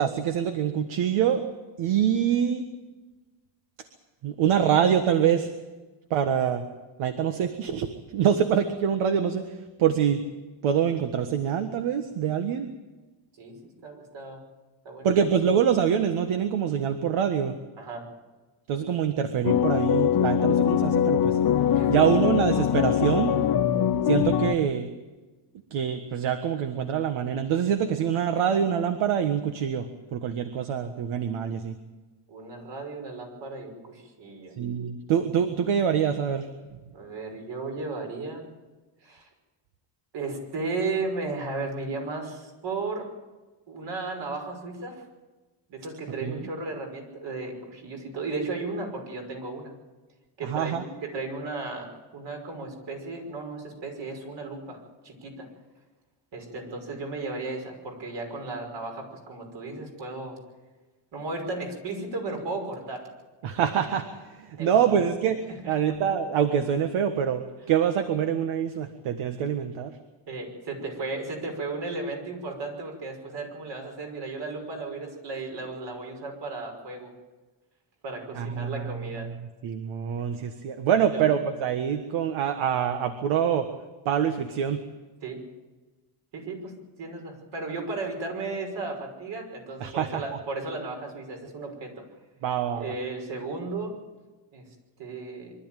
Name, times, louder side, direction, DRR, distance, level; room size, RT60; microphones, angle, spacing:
voice 1, 0.0-1.4 1.8-2.6 4.2-5.5 6.1-6.6 7.0-7.9 8.1-10.2 10.6-12.7 15.0-17.6 18.7-21.4 21.7-23.3 24.0-24.9 25.7-31.8 34.6-36.5 46.2-46.4 50.4-50.8 63.4-65.4 65.7-70.0 78.3-83.7 84.0-84.8 89.8-90.2 92.4-92.9, right 8 dB, 75° right, 8 dB, 1.6 m, -25 dB
voice 2, 13.8-14.4 14.8-15.2 17.8-18.1 21.8-22.0 32.3-34.5 36.9-38.5 39.0-39.3 40.1-43.1 43.7-45.0 45.7-49.7 50.4-54.8 55.0-55.5 56.3-60.4 61.1-63.0 64.6-65.0 65.5-65.7 70.3-77.1 78.0-79.3 81.1-81.3 85.2-85.4 86.3-92.0 92.7-93.9 94.5-94.6 95.0-95.5, right 3 dB, 60° right, 3 dB, 5.9 m, -35 dB
sound 1, 19.4-24.5, left 9 dB, 45° left, 1.2 m, -22 dB
24.0 x 13.0 x 9.2 m, 1.2 s
cardioid pair, 130°, 49 cm